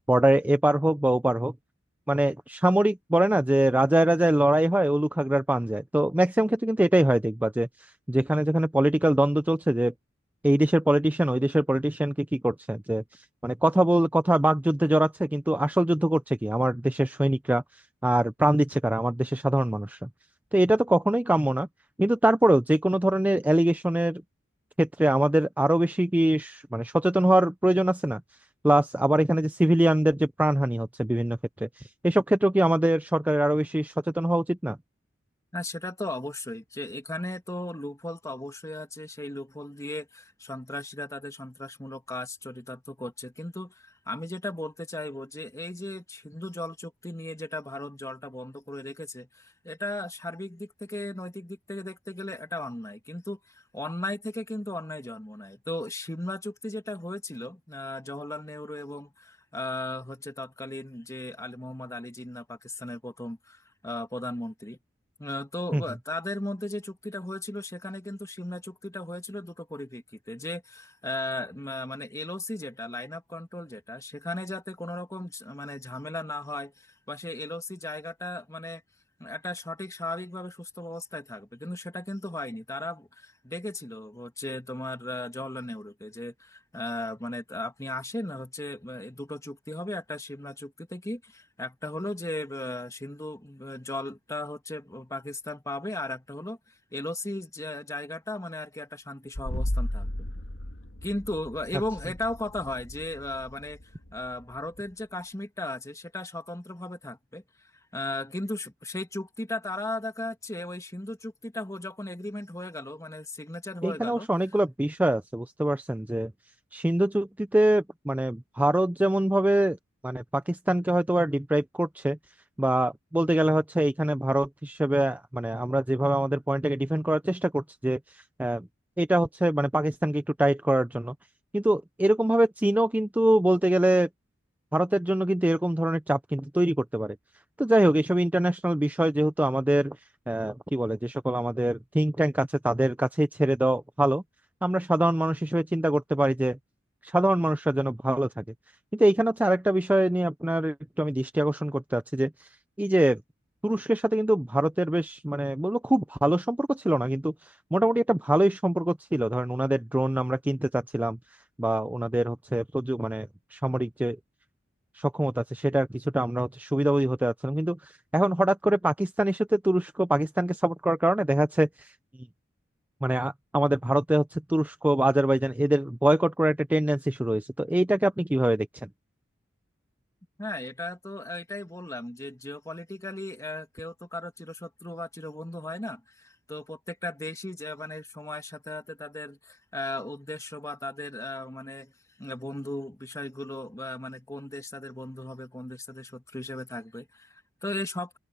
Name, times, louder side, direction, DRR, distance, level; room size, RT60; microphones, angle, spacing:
voice 1, 0.1-1.5 2.1-9.9 10.4-20.1 20.5-21.7 22.0-24.2 24.8-28.2 28.6-34.8 65.7-65.8 113.8-116.3 116.7-119.8 120.0-122.2 122.6-128.7 129.0-131.1 131.5-134.1 134.7-137.2 137.6-140.0 140.3-144.2 144.6-146.6 147.0-148.4 148.9-152.5 152.8-153.2 153.6-161.2 161.6-164.2 164.9-171.9 173.0-178.9, right 1 dB, 10° right, 0.5 m, -24 dB
voice 2, 35.5-64.8 65.2-78.8 79.2-100.1 101.0-103.8 104.1-107.4 107.9-114.3 180.4-191.9 192.2-198.2, left 1 dB, 15° left, 2.1 m, -36 dB
sound 1, 99.3-104.9, left 1 dB, 90° left, 2.0 m, -35 dB
open air
head